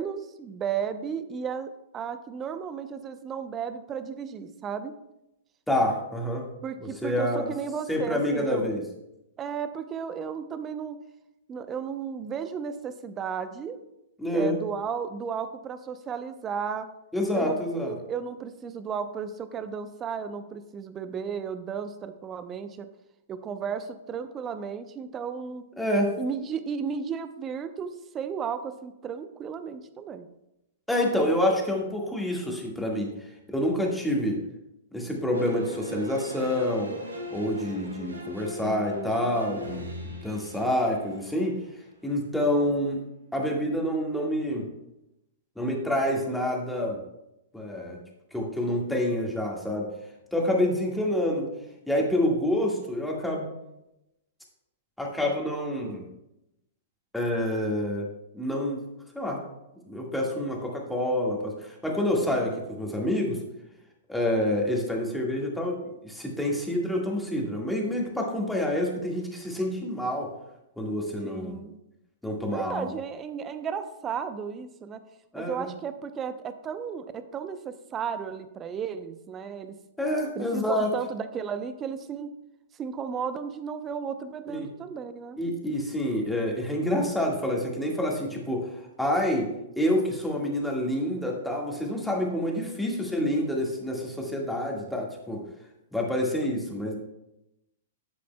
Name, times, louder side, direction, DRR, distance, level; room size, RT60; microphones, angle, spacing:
voice 1, 0.0-4.9 6.6-8.7 9.4-11.0 11.5-13.8 14.3-16.9 17.3-22.9 23.3-25.7 26.2-30.3 71.2-71.8 72.5-75.0 75.3-79.8 80.4-82.3 82.7-85.4 94.7-95.0, right 7 dB, 25° right, 10 dB, 0.6 m, -34 dB
voice 2, 5.7-6.5 7.0-7.5 7.9-8.8 14.2-14.6 17.1-18.0 25.8-26.1 30.9-33.1 33.5-34.4 34.9-36.9 37.3-41.6 42.0-43.0 43.3-44.7 45.6-47.0 47.5-48.0 48.3-49.9 50.3-51.5 51.9-53.5 55.0-56.1 57.1-58.1 58.3-58.8 59.1-59.4 59.8-63.4 64.1-70.3 70.8-71.6 72.2-72.9 75.3-75.7 80.0-80.9 84.5-84.6 85.4-88.7 89.0-89.5 89.8-95.4 95.9-97.0, left 1 dB, 5° left, -1 dB, 1.7 m, -27 dB
sound 1, 35.3-41.2, equal, 85° right, 1.7 m, -38 dB
10.0 x 7.6 x 2.2 m, 0.89 s
figure-of-eight pair, 110°, 0 cm